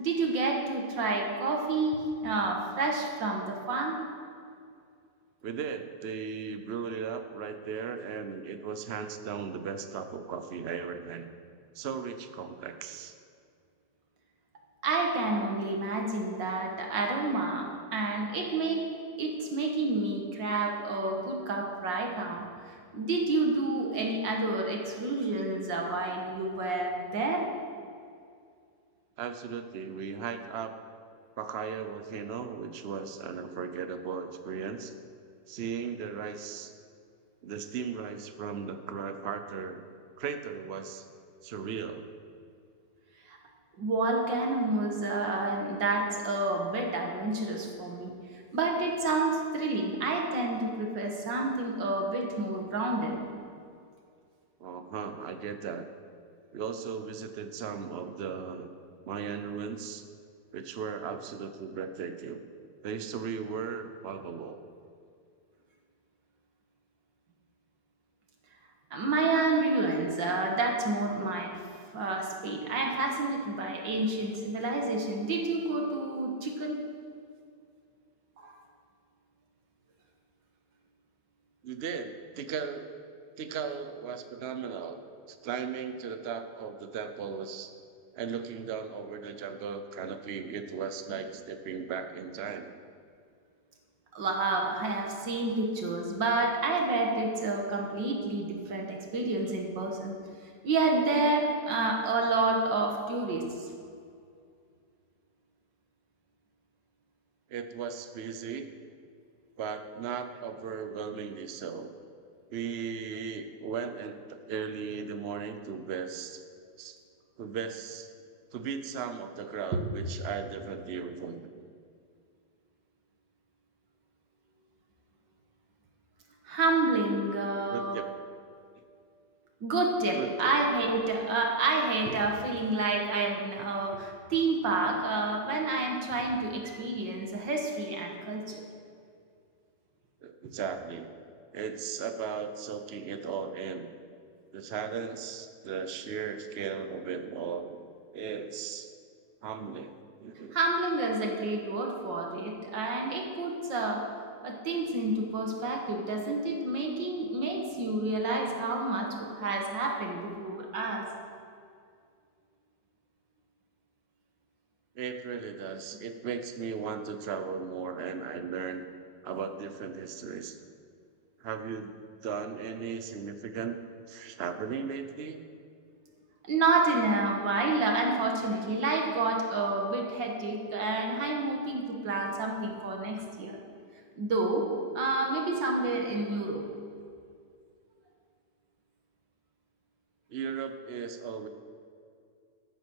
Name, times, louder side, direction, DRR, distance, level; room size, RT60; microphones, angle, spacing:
voice 1, 0.0-4.0 14.8-18.8 19.2-27.5 43.3-43.4 43.8-48.2 48.5-53.3 68.9-71.6 71.9-76.8 78.4-78.6 94.1-100.2 100.6-103.7 119.7-119.8 126.4-128.0 129.6-138.6 150.5-154.0 154.4-161.1 176.4-183.6 184.2-184.7 184.9-186.7, right 3 dB, 85° right, 2 dB, 2.2 m, -29 dB
voice 2, 5.4-11.3 11.7-13.1 29.2-30.7 31.4-34.9 35.5-36.7 37.4-39.8 40.2-41.1 41.4-42.0 54.6-55.9 56.5-58.7 59.1-60.0 60.5-62.4 62.8-64.6 81.6-82.9 83.4-87.7 88.1-92.7 107.5-108.7 109.6-111.9 112.5-116.4 116.8-117.0 117.4-118.1 118.5-121.5 127.7-128.1 130.1-130.5 140.2-141.1 141.5-143.9 144.5-147.8 148.1-148.9 149.4-149.9 150.2-150.6 164.9-168.8 169.2-170.6 171.4-173.8 174.1-175.4 190.3-191.5, right 6 dB, 55° right, 9 dB, 0.7 m, -37 dB
14.0 x 8.2 x 6.3 m, 2.3 s
omnidirectional pair, 1.9 m